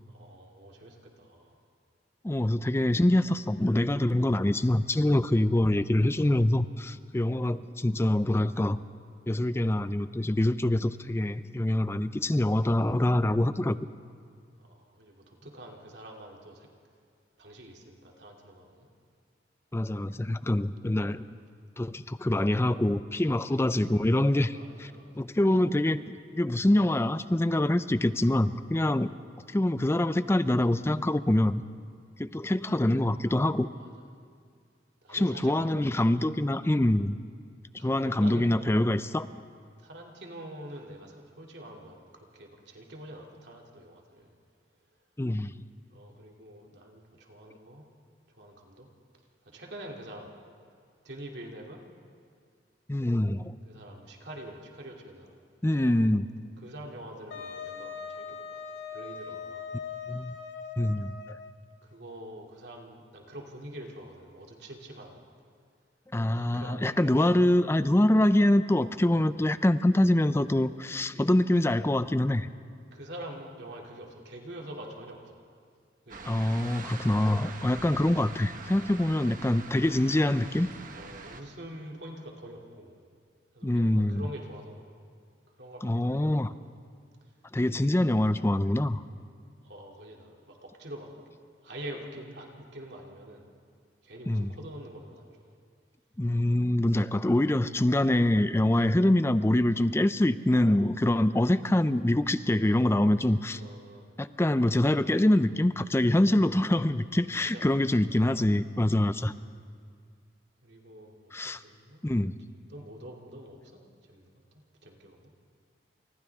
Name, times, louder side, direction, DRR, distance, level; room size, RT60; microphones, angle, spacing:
voice 1, 0.1-1.6 14.6-16.7 17.4-18.9 23.3-23.4 24.5-25.1 33.7-33.9 35.0-36.2 37.8-39.0 39.8-44.3 45.9-47.8 48.3-48.9 49.4-50.3 51.0-51.8 53.6-55.4 55.7-56.0 56.6-58.6 58.9-59.7 61.8-65.2 66.3-67.6 69.0-69.2 72.9-75.4 76.1-76.3 78.9-79.3 80.9-83.0 83.5-84.9 85.6-86.7 89.6-91.1 91.6-93.5 94.0-95.4 98.8-99.1 100.5-100.9 103.5-104.1 106.2-106.6 107.3-107.9 110.6-112.3 112.7-114.4 114.8-115.3, right 1 dB, 65° right, 0 dB, 2.8 m, -46 dB
voice 2, 2.2-8.8 9.3-13.8 19.7-21.3 21.8-24.9 25.2-26.0 26.3-29.1 29.5-31.6 32.2-33.7 35.1-37.2 37.8-39.3 45.2-45.5 52.9-53.5 55.6-56.3 60.1-60.4 60.8-61.4 66.1-72.5 76.2-80.7 83.6-84.2 85.8-86.6 87.5-89.0 94.3-94.5 96.2-103.6 104.2-109.3 111.3-111.6 112.0-112.4, left 1 dB, 15° left, 13 dB, 0.5 m, -25 dB
Wind instrument woodwind instrument, 57.3-61.7, left 6 dB, 90° left, 2.2 m, -40 dB
sound 1, 76.1-81.4, right 4 dB, 45° right, 1.4 m, -44 dB
30.0 x 27.5 x 3.6 m, 2.1 s
head